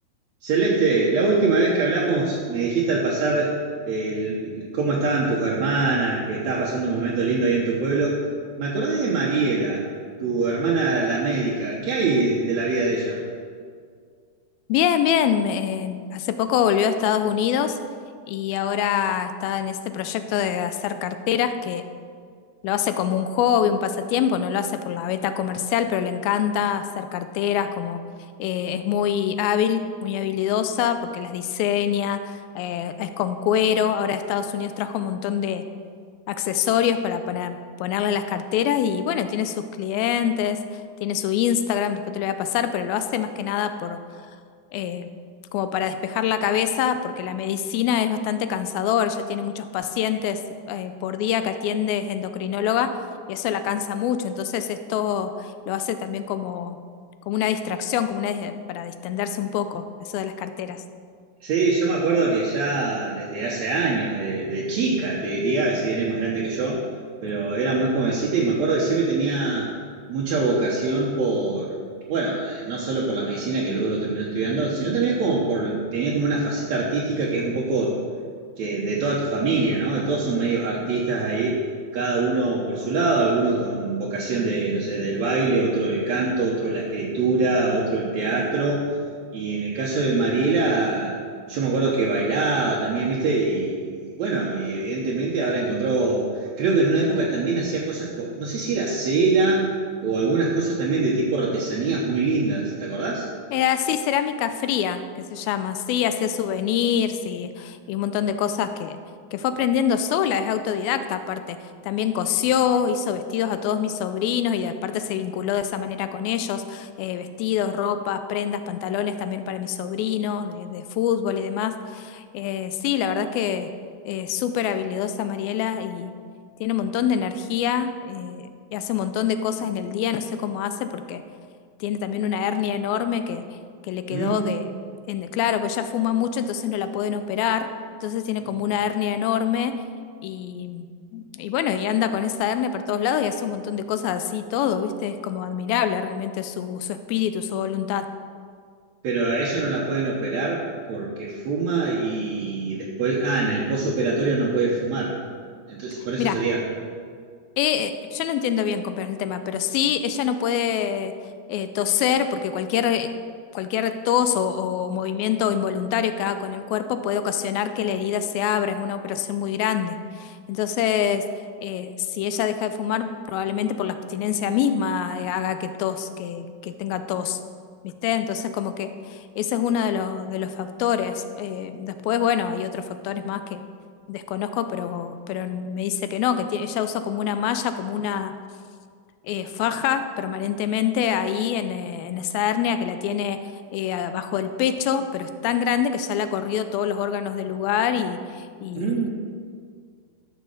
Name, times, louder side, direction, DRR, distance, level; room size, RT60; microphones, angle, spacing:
voice 1, 0.4-3.6 3.9-8.2 8.6-9.8 10.2-13.2 61.4-66.8 67.2-69.7 70.1-71.8 72.1-78.0 78.6-81.6 81.9-88.9 89.3-91.2 91.5-99.7 100.0-103.3 134.1-134.5 138.4-138.5 149.0-155.2 155.7-156.6 198.7-199.1, right 3 dB, 65° right, -4 dB, 1.8 m, -23 dB
voice 2, 14.7-17.8 18.3-21.8 22.6-28.0 28.4-35.7 36.3-40.6 41.0-44.0 44.7-45.1 45.5-50.4 50.7-53.0 53.3-56.8 57.3-60.8 103.5-109.0 109.3-111.6 111.8-123.7 124.1-126.1 126.6-131.2 131.8-133.5 133.9-134.7 135.1-137.7 138.0-139.7 140.2-140.9 141.1-148.1 156.2-156.4 157.6-161.1 161.5-163.1 163.5-171.3 171.6-177.4 177.8-183.6 184.1-188.3 189.2-193.4 193.7-199.1, left 9 dB, 80° left, 10 dB, 2.3 m, -25 dB
12.0 x 6.5 x 6.5 m, 2.1 s
omnidirectional pair, 4.4 m